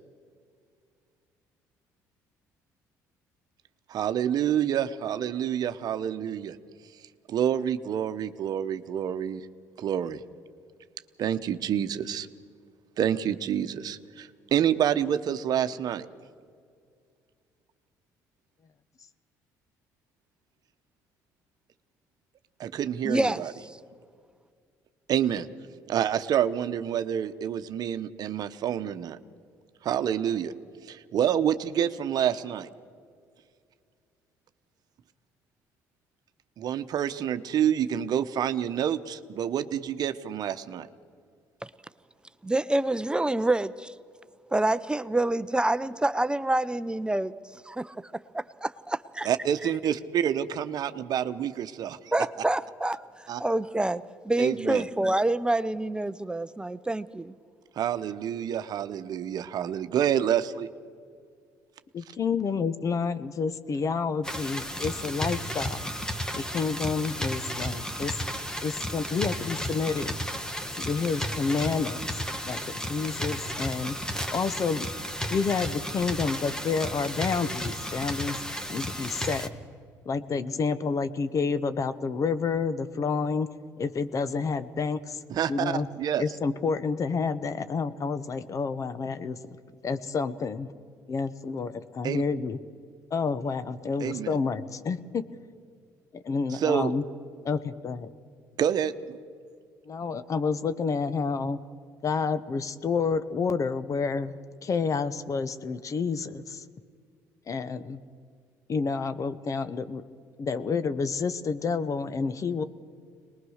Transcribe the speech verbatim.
Hallelujah, hallelujah, hallelujah. Glory, glory, glory, glory, glory. Thank you, Jesus. Thank you, Jesus. Anybody with us last night? Yes. I couldn't hear yes. anybody. Amen. I, I started wondering whether it was me and, and my phone or not. Hallelujah. Well, what you get from last night? One person or two, you can go find your notes, but what did you get from last night? It was really rich, but I can't really tell. I didn't. T- I didn't write any notes. It's in your spirit. It'll come out in about a week or so. Okay, being Amen. Truthful, I didn't write any notes last night. Thank you. Hallelujah, hallelujah, hallelujah. Go ahead, Leslie. The kingdom is not just theology; it's a lifestyle. The kingdom is like it's. It's we have to be submitted to His commandments. Like of Jesus, and also we have the kingdom, but there are boundaries. Boundaries need to be set. Like the example, like you gave about the river, the flowing. If it doesn't have banks, you know, yes. It's important to have that. I, I was like, oh wow, that is that's something. Yes, Lord, I Amen. Hear you. Oh wow, it was Amen. So much. and, so um, okay, go ahead. Go ahead. Now I was looking at how God restored order where chaos was through Jesus. And, you know, I wrote down that, that we're to resist the devil and he will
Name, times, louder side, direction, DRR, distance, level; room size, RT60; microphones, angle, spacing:
voice 1, 3.9-6.6 7.3-9.5 9.8-10.2 11.2-12.3 13.0-16.1 22.6-23.5 25.1-25.5 25.9-29.2 29.8-30.5 30.9-32.7 36.6-40.9 49.2-52.0 53.3-53.4 54.4-54.8 57.8-60.7 85.3-86.2 92.0-92.2 94.0-94.3 96.5-96.9 98.6-99.2, right 9 dB, 60° right, 11 dB, 0.9 m, -28 dB
voice 2, 23.0-23.8 41.6-41.7 42.4-43.9 44.5-47.3 47.7-47.9 48.3-49.3 52.1-53.0 53.4-57.3, right 2 dB, 10° right, 14 dB, 0.7 m, -27 dB
voice 3, 61.9-65.9 66.3-68.2 68.6-70.1 70.8-72.0 72.5-74.0 74.3-74.9 75.3-78.4 78.7-79.5 80.1-83.5 83.8-85.2 85.5-85.9 86.2-89.4 89.8-90.7 91.1-92.6 93.1-95.3 96.2-97.0 97.4-98.1 99.9-101.6 102.0-104.4 104.6-106.6 107.5-108.0 108.7-110.0 110.4-112.6, left 5 dB, 45° left, 14 dB, 1.1 m, -29 dB
sound 1, 64.2-79.5, equal, 10° left, 1.7 m, -33 dB
23.0 x 20.0 x 6.5 m, 2.2 s
supercardioid pair, 70°, 8 cm